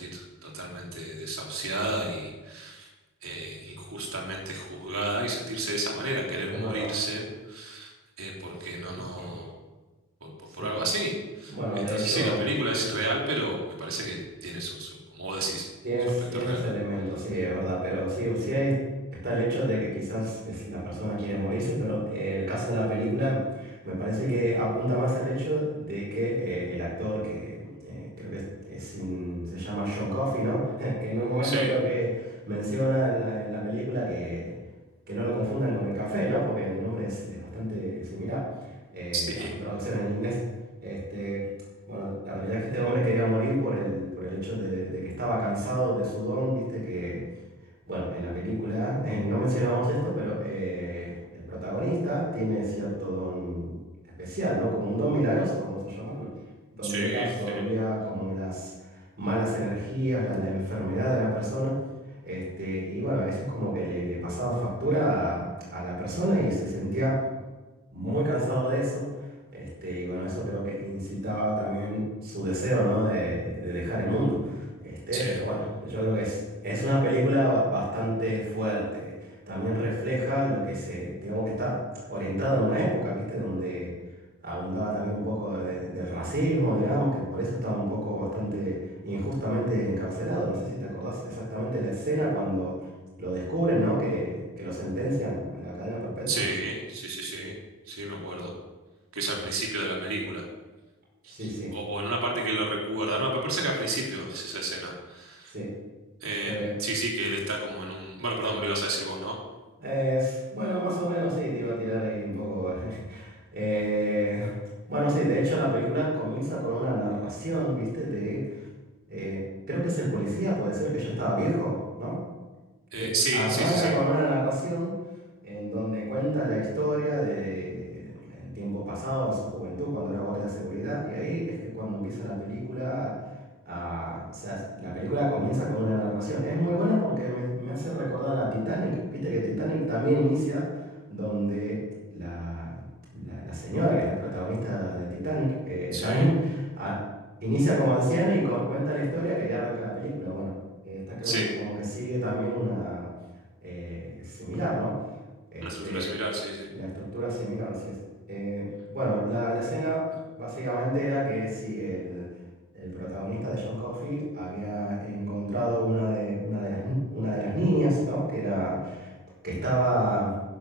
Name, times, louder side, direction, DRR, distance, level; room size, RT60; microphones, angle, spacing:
voice 1, 0.0-2.9 3.2-7.9 8.2-9.5 10.2-15.7 16.3-16.7 31.4-31.7 39.1-39.5 56.8-57.6 75.1-75.4 96.3-97.5 97.9-98.5 99.1-100.4 101.2-105.5 106.2-109.4 122.9-124.0 145.9-146.3 151.2-151.5 155.6-156.7, right 2 dB, 70° right, -1 dB, 3.7 m, -31 dB
voice 2, 6.5-6.9 8.9-9.4 10.5-10.7 11.5-12.4 15.8-18.8 19.2-34.5 35.1-38.4 38.9-39.2 39.6-40.4 40.8-41.5 41.9-47.2 47.9-53.7 54.2-56.3 56.8-58.7 59.2-61.8 62.2-67.2 67.9-69.1 69.5-76.4 76.6-81.8 82.1-83.9 84.4-88.8 89.0-92.7 93.2-96.4 101.3-101.7 105.5-105.7 106.4-106.7 109.8-114.5 114.9-118.6 119.1-122.2 123.0-123.1 123.3-124.9 125.4-133.1 133.7-140.7 141.1-141.8 142.1-142.8 143.1-147.0 147.4-150.5 150.8-153.1 153.6-154.9 155.5-156.1 156.7-158.0 158.3-160.0 160.4-162.3 162.7-169.1 169.4-170.3, right 1 dB, 45° right, -4 dB, 5.3 m, -29 dB
11.5 x 10.5 x 6.9 m, 1.2 s
head